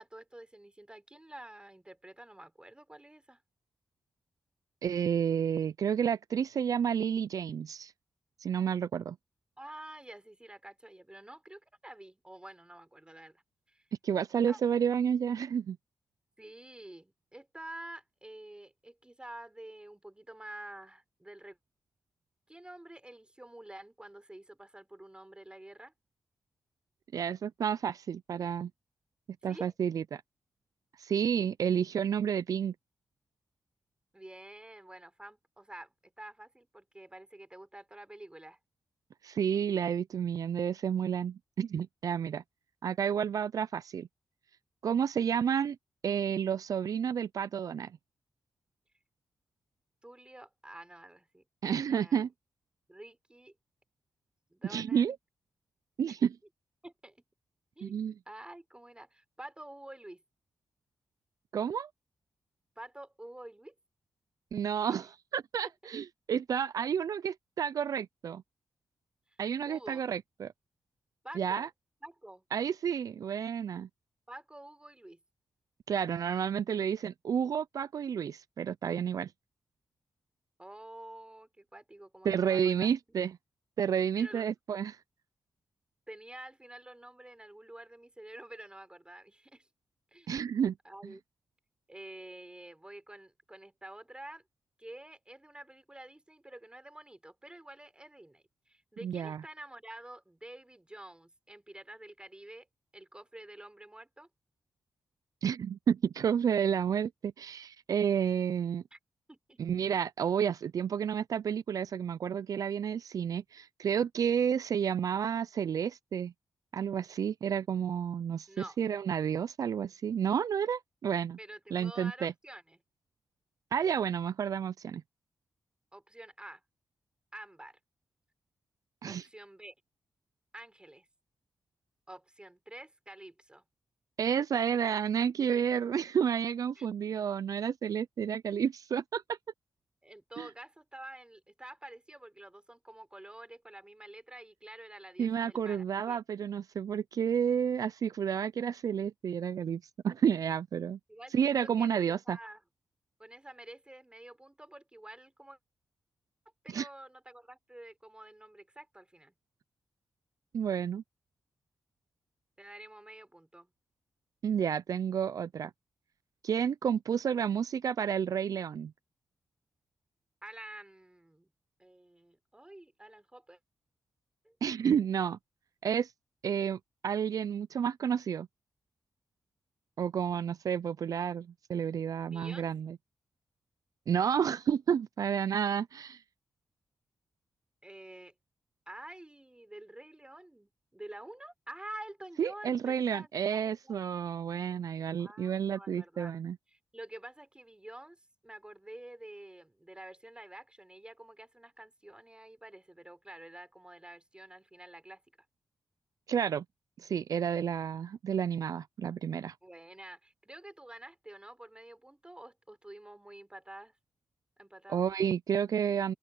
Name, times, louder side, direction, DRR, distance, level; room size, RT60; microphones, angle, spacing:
voice 1, 0.0-3.4 9.6-13.4 13.7-13.9 14.5-14.6 16.4-21.6 22.5-25.9 29.4-29.8 34.1-38.6 50.0-52.2 52.9-53.5 54.5-55.1 56.1-56.2 56.8-57.2 57.8-60.2 62.8-63.7 64.9-65.0 65.6-65.9 69.3-69.4 69.6-70.0 71.2-71.7 72.0-72.4 74.3-75.2 80.6-82.9 84.2-84.5 86.1-89.7 90.1-90.4 90.8-91.2 91.9-94.4 94.8-102.7 102.9-104.3 108.9-109.0 109.3-109.6 118.5-118.8 121.4-122.8 125.9-126.6 127.3-127.8 129.1-129.8 130.5-131.1 132.1-133.6 136.8-136.9 140.0-146.2 151.1-152.6 153.2-155.6 156.6-159.3 162.6-163.7 170.4-171.5 171.8-173.6 174.4-174.6 182.2-182.7 187.8-188.3 188.9-194.3 195.2-196.3 196.7-205.2 209.6-214.0 214.6-215.1, right 1 dB, 15° right, 5.5 m, -49 dB
voice 2, 4.8-7.9 8.4-9.2 14.0-15.8 27.1-28.7 29.4-30.2 31.0-32.7 39.2-42.4 42.8-44.1 44.8-45.8 46.0-47.9 51.6-52.3 54.7-55.2 56.0-56.4 57.8-58.1 61.5-61.9 64.5-68.4 69.4-70.5 71.4-71.7 72.5-73.9 75.9-79.3 82.2-83.3 83.8-85.0 90.3-90.7 99.0-99.4 105.4-108.8 109.6-116.3 116.7-121.4 121.7-122.3 123.7-125.0 129.0-129.2 134.2-139.4 140.4-140.5 145.2-151.0 151.3-152.4 156.7-156.9 160.5-161.0 164.4-165.7 166.4-168.9 174.6-175.4 175.8-176.1 176.4-178.5 180.0-183.0 184.1-186.2 192.4-196.6 206.3-206.6 207.0-209.6 214.9-216.1, right 8 dB, 70° right, 0.4 m, -31 dB
open air
cardioid pair, 55°, 6 cm